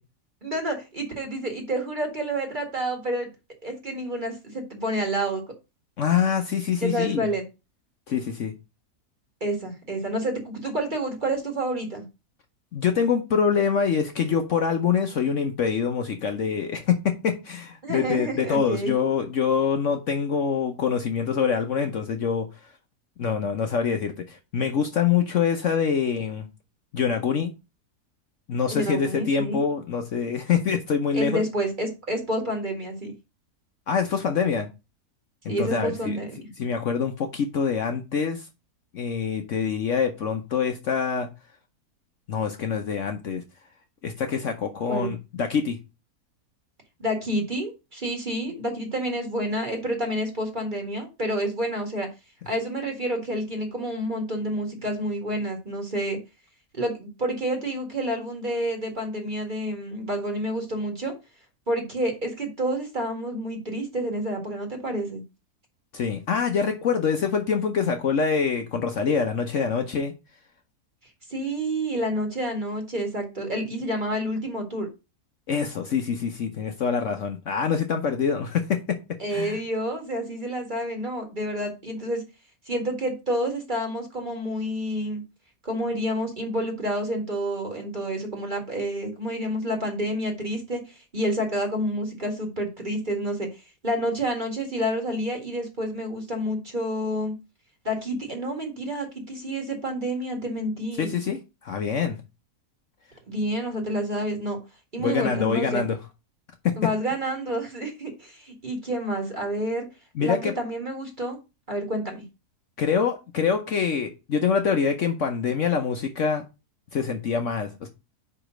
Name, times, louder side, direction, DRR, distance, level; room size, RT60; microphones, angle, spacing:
voice 1, 0.4-3.3 3.6-5.4 6.8-7.4 9.4-12.1 17.8-19.0 28.7-29.6 31.1-33.1 35.5-36.3 44.9-45.1 47.0-52.1 52.5-56.2 56.7-61.1 61.7-65.2 71.3-74.9 79.2-82.2 82.7-85.2 85.6-97.3 97.8-101.1 103.3-104.6 104.9-105.9 106.8-109.9 110.2-111.4 111.7-112.2, right 1 dB, 30° right, 3 dB, 1.8 m, -29 dB
voice 2, 6.0-7.3 8.1-8.5 12.7-22.5 23.2-26.5 26.9-27.5 28.5-31.4 33.9-34.7 35.4-36.2 36.6-38.5 38.9-41.3 42.3-43.4 44.0-45.8 65.9-70.1 75.5-79.0 79.3-79.6 101.0-102.2 105.0-106.0 106.6-106.7 110.2-110.5 112.8-116.4 116.9-117.9, left 6 dB, 55° left, 5 dB, 1.0 m, -25 dB
5.0 x 4.9 x 6.2 m, 0.27 s
omnidirectional pair, 1.7 m